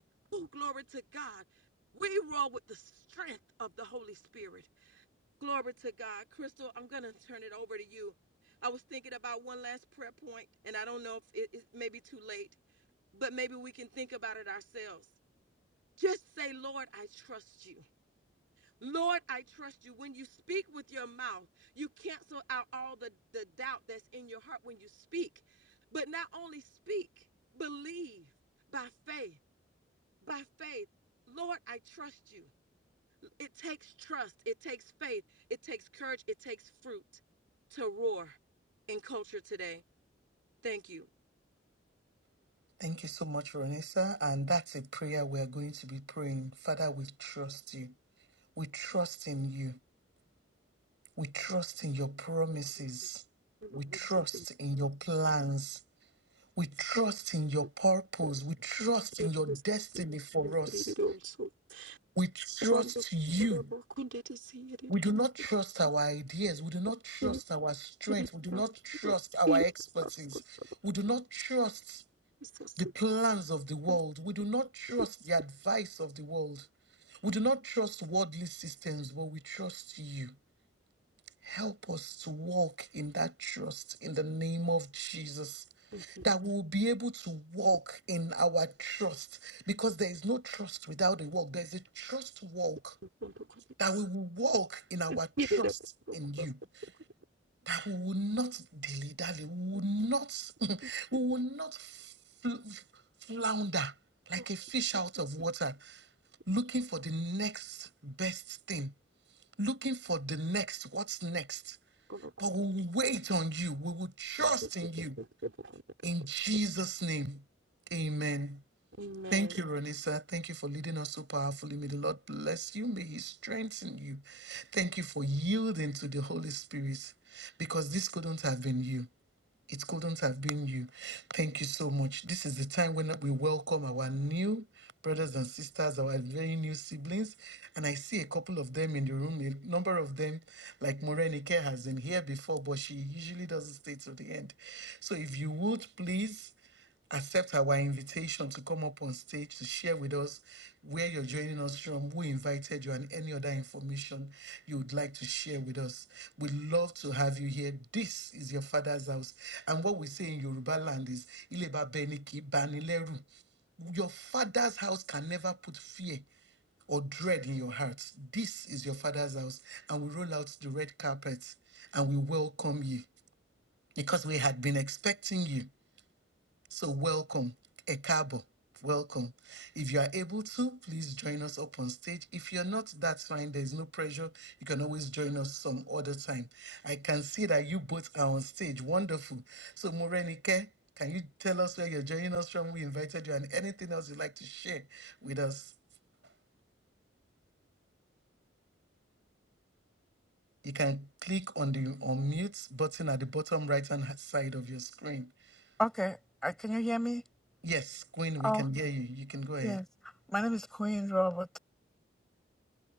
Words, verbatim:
Oh, glory to God. We roll with the strength of the Holy Spirit. Glory to God. Crystal, I'm going to turn it over to you. I was thinking about one last prayer point, and I don't know if it, it may be too late, but maybe we can think about it ourselves. Just say, Lord, I trust you. Lord, I trust you. When you speak with your mouth, you cancel out all the, the doubt that's in your heart when you speak. But not only speak, believe by faith. By faith. Lord, I trust you. It takes trust. It takes faith. It takes courage. It takes fruit to roar in culture today. Thank you. Thank you so much, Ronisa. And that's a prayer we're going to be praying. Father, we trust you. We trust in you. We trust in your promises. We trust in your plans. We trust in your purpose. We trust in your destiny for us. We trust you. We do not trust our ideas. We do not trust our strength. We do not trust our expertise. We do not trust the plans of the world. We do not trust the advice of the world. We do not trust worldly systems, but we trust you. Help us to walk in that trust in the name of Jesus. That we will be able to walk in our trust, because there is no trust without a walk. There is a trust walk. That we will walk in our trust in you. That we will not dilly-dally. We will not, we will not fl- flounder like a fish out of water, looking for the next best thing, looking for the next, what's next. But we will wait on you. We will trust in you. In Jesus' name, amen. Amen. Thank you, Ronisa. Thank you for leading us so powerfully. May the Lord bless you. May he strengthen you. Thank you for yielding to the Holy Spirit, because this couldn't have been you. It couldn't have been you. Thank you so much. This is the time when we welcome our new brothers and sisters, our very new siblings. And I see a couple of them in the room. A number of them, like Morenike, has been here before, but she usually doesn't stay till the end. So if you would, please accept our invitation to come up on stage to share with us where you're joining us from, who invited you, and any other information you would like to share with us. We'd love to have you here. This is your Father's house. And what we say in Yoruba land is, Ileba Beniki Banileru. Your Father's house can never put fear or dread in your heart. This is your Father's house. And we roll out the red carpet and we welcome you, because we had been expecting you. So welcome, Ekabo, welcome. If you are able to, please join us up on stage. If you're not, that's fine. There's no pressure. You can always join us some other time. I can see that you both are on stage. Wonderful. So Morenike, can you tell us where you're joining us from? We invited you, and anything else you'd like to share with us. You can click on the unmute button at the bottom right-hand side of your screen. Okay. Uh, can you hear me? Yes, Queen, we Oh, can hear you. You can go ahead. yes. My name is Queen Robert.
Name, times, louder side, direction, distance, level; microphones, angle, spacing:
voice 1, 0.3-1.4 2.0-2.8 3.1-4.6 5.4-8.1 8.6-12.5 13.1-15.0 16.0-17.8 18.8-21.5 21.8-25.3 25.9-27.1 27.5-28.3 28.7-29.4 30.2-30.9 31.3-32.5 33.4-35.2 35.5-37.0 37.7-38.4 38.9-39.8 40.6-41.1 53.6-54.4 58.2-58.3 59.2-59.6 60.4-62.0 62.7-62.9 63.4-64.9 67.2-67.4 68.2-68.3 68.5-68.6 69.0-69.1 69.5-69.6 70.0-70.1 72.4-72.7 73.9-74.0 85.9-86.2 93.2-93.6 95.1-95.7 96.1-96.5 104.4-104.5 112.1-112.3 114.4-114.5 115.0-115.8 119.0-119.6, right 3 dB, 90° right, 2.9 m, -39 dB
voice 2, 42.8-47.9 48.6-49.8 51.2-53.2 53.7-55.8 56.6-60.9 62.2-63.7 64.9-70.4 70.8-72.0 72.8-76.7 77.2-80.3 81.4-85.6 86.1-92.9 93.8-95.7 96.1-96.6 97.7-102.1 102.4-102.8 103.3-103.9 104.3-106.0 106.5-108.9 109.6-111.8 112.4-115.2 116.0-117.4 117.9-118.6 119.3-129.1 129.7-146.5 147.1-163.2 163.8-166.2 166.9-173.0 174.0-175.7 176.7-177.5 177.9-178.4 178.8-190.7 191.0-195.7 200.6-205.3 207.6-209.8, right 2 dB, 70° right, 8.0 m, -34 dB
voice 3, 205.8-206.2 206.4-207.2 208.4-208.6 209.6-209.8 210.3-211.6, equal, 5° left, 7.8 m, -31 dB
head